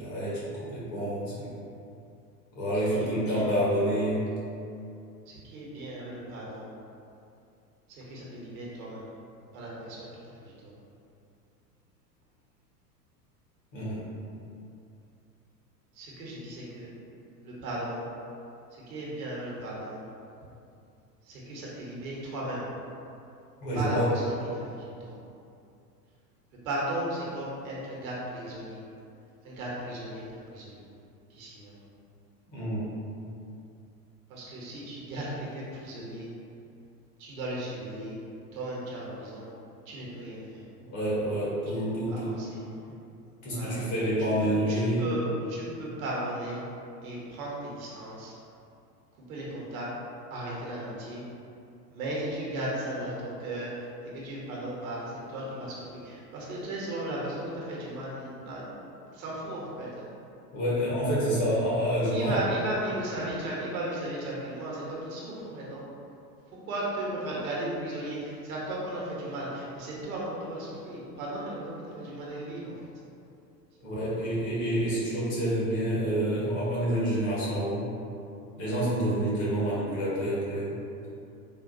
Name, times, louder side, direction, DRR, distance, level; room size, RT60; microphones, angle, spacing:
voice 1, 0.0-1.5 2.5-4.2 13.7-14.1 23.6-24.1 32.5-32.8 40.9-42.4 43.4-45.0 60.5-62.4 73.8-77.9 78.6-80.8, equal, 40° left, -8 dB, 1.3 m, -28 dB
voice 2, 3.0-3.5 5.3-6.7 7.9-9.0 9.5-10.1 10.4-10.7 15.9-16.9 17.4-18.0 18.7-20.0 21.2-22.6 23.7-25.2 26.6-28.8 29.4-30.8 31.3-31.8 34.3-36.3 37.2-38.2 38.5-39.5 39.9-40.6 41.7-42.6 43.5-43.8 44.4-46.6 47.0-48.3 49.3-49.9 50.3-51.2 51.9-60.1 62.1-65.8 66.6-72.9 73.8-74.0, right 1 dB, 55° right, -5 dB, 1.0 m, -36 dB
3.6 x 2.2 x 2.6 m, 2.6 s
figure-of-eight pair, 90°, 49 cm